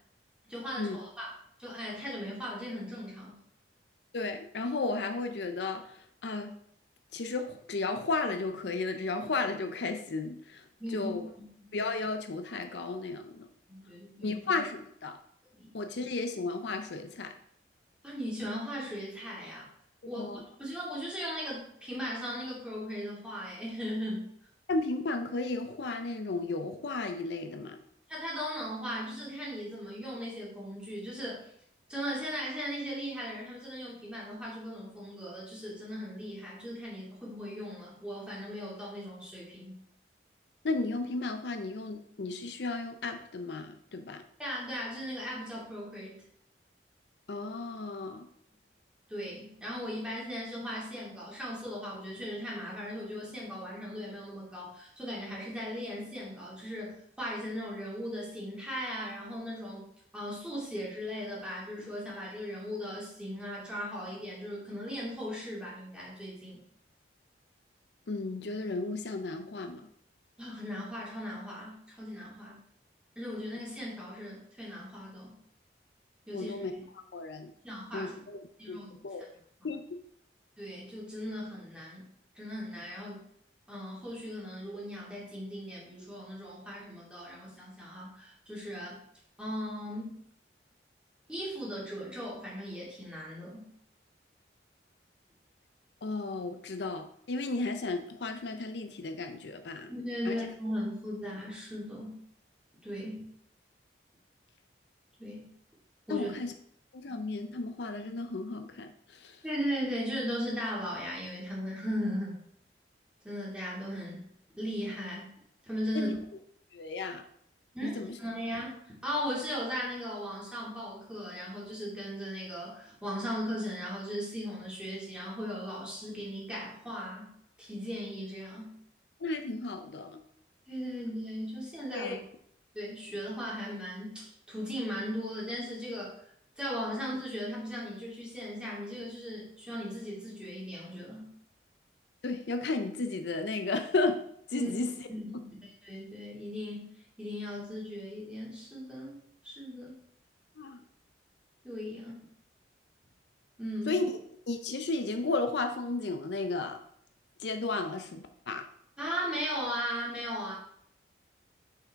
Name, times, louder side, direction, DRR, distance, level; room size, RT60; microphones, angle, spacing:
voice 1, 0.5-1.3 1.6-3.3 10.8-11.1 13.7-14.4 15.6-15.7 18.0-19.7 20.1-24.3 28.1-31.5 31.9-39.8 44.4-46.2 49.1-59.9 60.1-66.6 70.4-72.6 73.2-75.3 76.3-76.8 77.6-78.2 78.6-78.9 80.6-82.1 82.3-83.2 83.7-89.0 89.4-90.2 91.3-93.7 99.9-102.2 102.8-103.3 105.2-105.5 106.1-106.3 109.4-112.4 113.2-114.3 114.6-115.3 115.6-116.2 117.7-127.3 127.6-128.7 130.7-132.2 132.7-136.2 136.6-141.3 144.5-144.7 145.1-146.9 147.2-149.2 149.4-149.9 151.6-152.2 153.6-154.0 159.0-160.5, equal, 5° right, -6 dB, 2.5 m, -38 dB
voice 2, 4.1-6.5 7.1-10.7 10.9-11.2 11.7-13.5 14.2-15.2 15.7-17.3 20.1-20.4 24.7-27.8 40.6-44.2 47.3-48.3 68.1-69.9 76.3-76.7 77.1-77.5 77.9-78.4 78.7-79.2 79.6-79.8 96.0-99.9 100.3-100.4 106.1-106.5 106.9-109.4 115.9-116.1 116.7-117.2 117.8-118.2 129.2-130.2 131.9-132.2 142.2-144.2 144.5-144.9 150.6-150.8 153.9-154.0 154.5-156.8 157.4-158.7, left 3 dB, 70° left, 7 dB, 0.6 m, -34 dB
6.8 x 5.8 x 3.6 m, 0.68 s
head